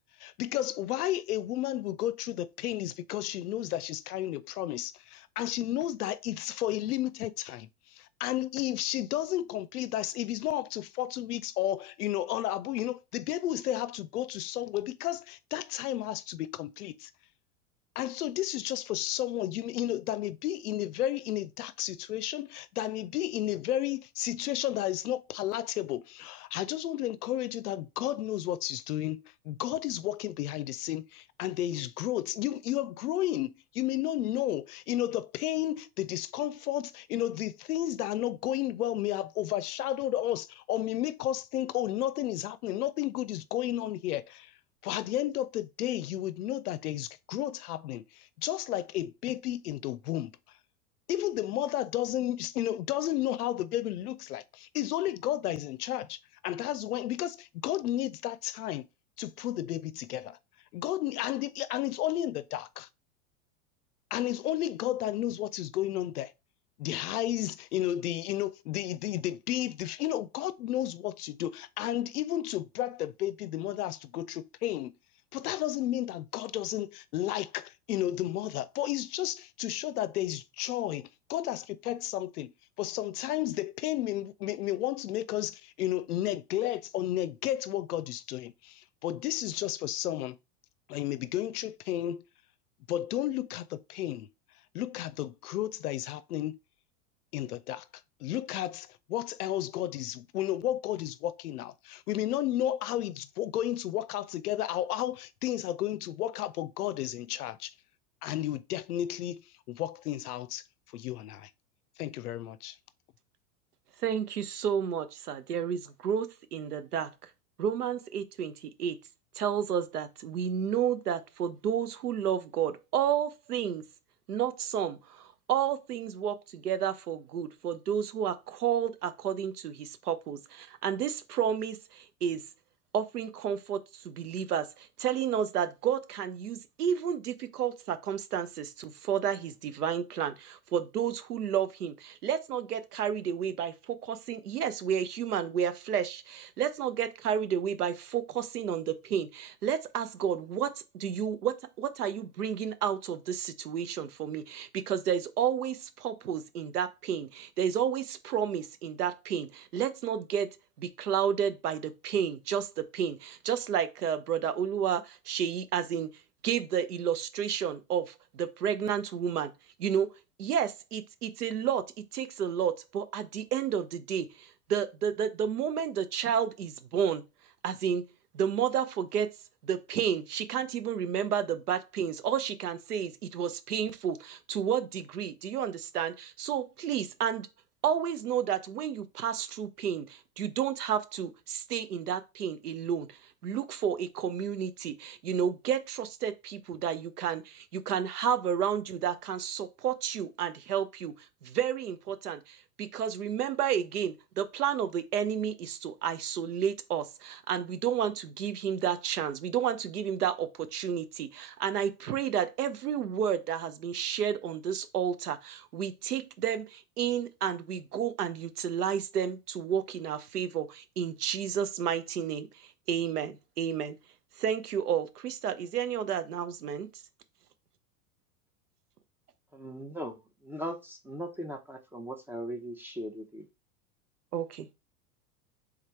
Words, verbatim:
Because why a woman will go through the pain is because she knows that she's carrying a promise. And she knows that it's for a limited time. And if she doesn't complete that, if it's not up to forty weeks or, you know, on Abu, you know, the baby will still have to go to somewhere because that time has to be complete. And so this is just for someone, you, you know, that may be in a very, in a dark situation, that may be in a very situation that is not palatable. I just want to encourage you that God knows what he's doing. God is working behind the scene and there is growth. You, you're growing. You may not know, you know, the pain, the discomfort, you know, the things that are not going well may have overshadowed us or may make us think, oh, nothing is happening. Nothing good is going on here. But at the end of the day, you would know that there is growth happening, just like a baby in the womb. Even the mother doesn't, you know, doesn't know how the baby looks like. It's only God that is in charge. And that's when, because God needs that time to put the baby together. God, and, the, and it's only in the dark. And it's only God that knows what is going on there. The highs, you know, the, you know, the, the, the beat, the, you know, God knows what to do. And even to birth the baby, the mother has to go through pain. But that doesn't mean that God doesn't like, you know, the mother. But it's just to show that there is joy. God has prepared something. But sometimes the pain may, may, may want to make us, you know, neglect or negate what God is doing. But this is just for someone that you may be going through pain, but don't look at the pain. Look at the growth that is happening in the dark. Look at what else God is, you know, what God is working out. We may not know how it's going to work out together, how, how things are going to work out, but God is in charge. And he will definitely work things out for you and I. Thank you very much. Thank you so much, sir. There is growth in the dark. Romans eight twenty-eight tells us that we know that for those who love God, all things, not some, all things work together for good for those who are called according to his purpose. And this promise is offering comfort to believers, telling us that God can use even difficult circumstances to further his divine plan for those who love him. Let's not get carried away by focusing. Yes, we are human, we are flesh. Let's not get carried away by focusing on the pain. Let's ask God, what do you, what, what are you bringing out of this situation for me? Because there is always purpose in that pain. There is always promise in that pain. Let's not get be clouded by the pain, just the pain. Just like uh, Brother Olua Sheyi, as in, gave the illustration of the pregnant woman. You know, yes, it's it's a lot. It takes a lot. But at the end of the day, the the the, the moment the child is born, as in, the mother forgets the pain. She can't even remember the bad pains. All she can say is it was painful. To what degree? Do you understand? So please, and always know that when you pass through pain, you don't have to stay in that pain alone. Look for a community, you know, get trusted people that you can you can have around you that can support you and help you. Very important. Because remember again, the plan of the enemy is to isolate us, and we don't want to give him that chance. We don't want to give him that opportunity. And I pray that every word that has been shared on this altar, we take them in and we go and utilize them to work in our favor. In Jesus' mighty name, amen. Amen. Thank you all. Crystal, is there any other announcement? Um, no. Not nothing apart from what I already shared with you. Okay.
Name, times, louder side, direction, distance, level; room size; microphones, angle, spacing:
voice 1, 0.2-17.1 18.0-44.5 44.8-50.3 51.1-56.2 56.4-58.9 59.2-60.4 60.7-62.9 64.1-66.3 66.8-74.9 75.3-82.5 82.8-90.4 90.9-92.2 92.9-94.3 94.7-96.6 97.3-97.9 98.2-107.7 108.2-109.4 109.7-110.6 110.9-111.5 112.0-112.8, left 13 dB, 85° left, 0.6 m, -32 dB
voice 2, 114.0-117.3 117.6-119.0 119.3-123.8 124.3-132.4 132.9-160.5 160.8-166.1 166.4-169.5 169.8-170.1 170.4-171.9 172.1-177.2 177.6-178.0 178.3-179.3 179.6-187.5 187.8-201.1 201.4-224.0 224.4-227.0 234.3-234.7, right 8 dB, 90° right, 0.7 m, -31 dB
voice 3, 229.5-230.2 230.4-233.4, equal, 5° right, 0.6 m, -39 dB
3.6 x 3.4 x 4.2 m
hypercardioid pair, 100°, 45 cm